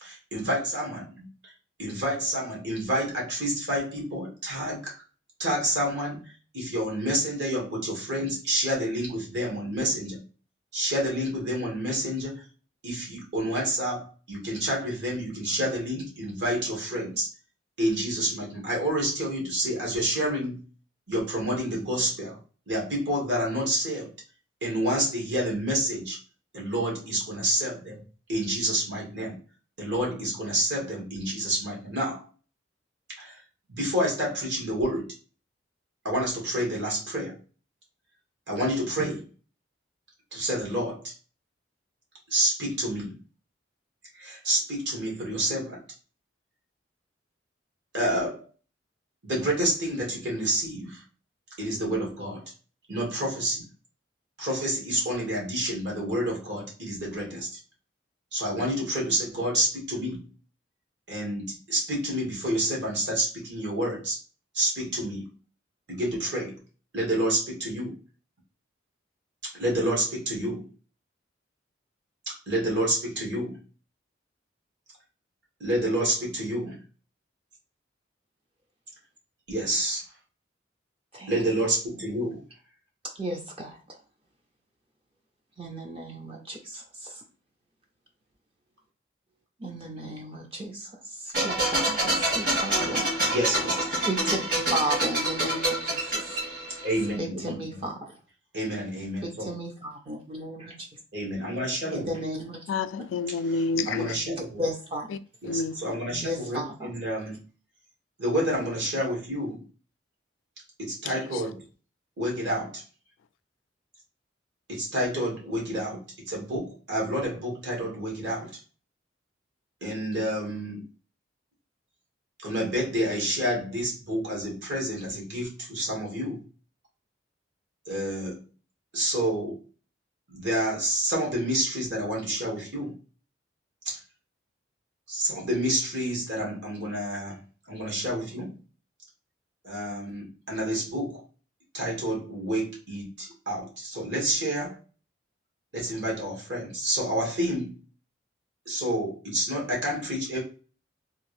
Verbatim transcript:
Invite someone. Invite someone. Invite at least five people. Tag, tag someone. If you're on Messenger, you have got your friends. Share the link with them on Messenger. Share the link with them on Messenger. If you on WhatsApp, you can chat with them. You can share the link. Invite your friends. In Jesus' mighty name. I always tell you to say, as you're sharing, you're promoting the gospel. There are people that are not saved, and once they hear the message, the Lord is going to save them in Jesus' mighty name. The Lord is going to save them in Jesus' mighty name. Now, before I start preaching the word, I want us to pray the last prayer. I want you to pray to say, the Lord, speak to me. Speak to me through your servant. Uh, the greatest thing that you can receive, it is the word of God, not prophecy. Prophecy is only the addition, but the word of God, it is the greatest. So I want you to pray to say, God, speak to me. And speak to me before your servant starts speaking your words. Speak to me. Begin to pray. Let the Lord speak to you. Let the Lord speak to you. Let the Lord speak to you. Let the Lord speak to you. Yes. Let the Lord speak to you. Yes, God. In the name of Jesus. In the name of Jesus. Speak, Father. Yes. Speak to me, Father, in the name of Jesus. Amen. Speak to me, Father. Amen. Amen. Speak to me, Father, in the name of Jesus. Amen. I'm going to share the word. In the name of Father, in the name I'm going to share the word. Yes, Father. Yes. So I'm going to share yes, the word. And um, the word that I'm going to share with you, it's titled, Work It Out. It's titled, Work It Out. It's a book. I've wrote a book titled, Work It Out. And um, on my birthday, I shared this book as a present, as a gift to some of you. Uh, so there are some of the mysteries that I want to share with you. Some of the mysteries that I'm, I'm gonna I'm gonna share with you. Um, under this book titled "Work It Out." So let's share. Let's invite our friends. So our theme. So it's not. I can't preach every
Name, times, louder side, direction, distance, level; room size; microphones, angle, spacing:
voice 1, 0.0-1.2 1.8-4.9 5.4-6.2 6.5-10.2 10.7-12.4 12.8-17.3 17.8-20.6 21.1-22.4 22.7-24.1 24.6-26.2 26.5-28.0 28.3-29.4 29.8-32.2 33.2-33.3 33.7-35.1 36.0-37.3 38.5-39.2 40.3-41.0 42.3-43.2 44.2-45.8 47.9-48.4 49.2-51.0 51.6-52.4 52.9-53.7 54.4-57.5 58.3-60.2 61.1-64.2 64.5-65.3 65.9-66.5 66.9-67.9 69.6-70.7 72.3-73.6 75.6-76.8 79.5-80.0 81.3-82.4 92.9-93.0 93.3-93.8 96.8-97.6 98.5-99.5 101.1-102.1 103.8-104.6 105.4-107.4 108.2-109.6 110.8-111.6 112.2-112.8 114.7-116.0 116.3-118.5 119.8-120.8 122.4-126.4 127.9-128.4 128.9-129.6 130.3-132.9 133.8-133.9 135.1-137.4 137.7-138.5 139.6-141.2 141.7-144.7 145.7-147.7 148.7-150.4, right 1 dB, 65° right, 1.5 m, -29 dB
voice 2, 83.1-84.0 85.6-87.2 89.6-93.1 94.0-96.4 97.2-98.2 99.2-100.8 101.9-102.6 104.6-105.1 106.2-106.9, right 1 dB, 30° right, 0.5 m, -34 dB
sound 1, 91.3-97.1, right 1 dB, 50° right, 1.6 m, -27 dB
voice 3, 102.7-104.2 105.4-106.0 111.1-111.4, left 3 dB, 85° left, 0.3 m, -29 dB
3.6 x 2.5 x 3.1 m
head